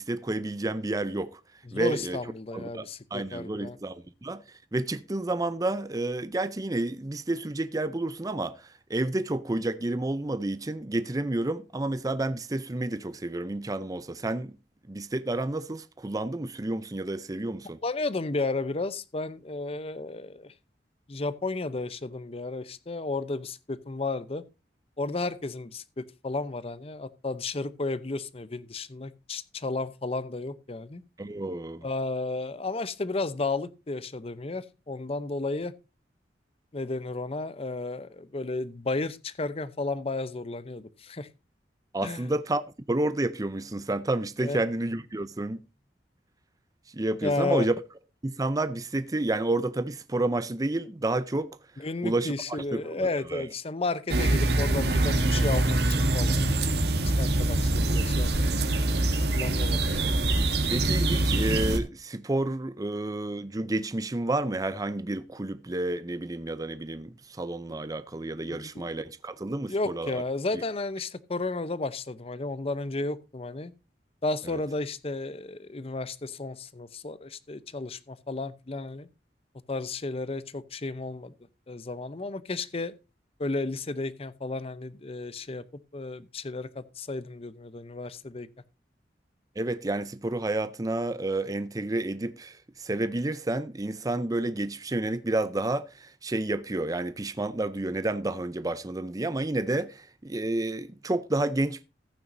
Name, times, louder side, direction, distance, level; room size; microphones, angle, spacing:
voice 1, 0.0-1.3 1.7-2.2 2.5-14.5 14.9-17.8 31.2-31.9 41.9-45.6 46.9-47.8 48.2-51.6 52.0-53.4 60.7-70.2 74.4-74.6 89.6-101.8, right 2 dB, 20° right, 0.6 m, -30 dB
voice 2, 1.7-3.8 17.8-20.5 21.1-24.4 25.0-31.0 31.8-35.7 36.7-41.3 42.0-42.3 44.4-44.6 47.2-47.7 51.8-56.4 57.2-58.3 58.7-58.8 59.3-59.8 68.4-68.9 69.7-73.7 74.2-79.1 79.7-81.3 81.7-82.9 83.4-85.6 85.9-88.5, left 3 dB, 35° left, 0.7 m, -33 dB
sound 1, 54.1-61.8, right 2 dB, 65° right, 1.7 m, -24 dB
14.5 x 9.1 x 2.6 m
head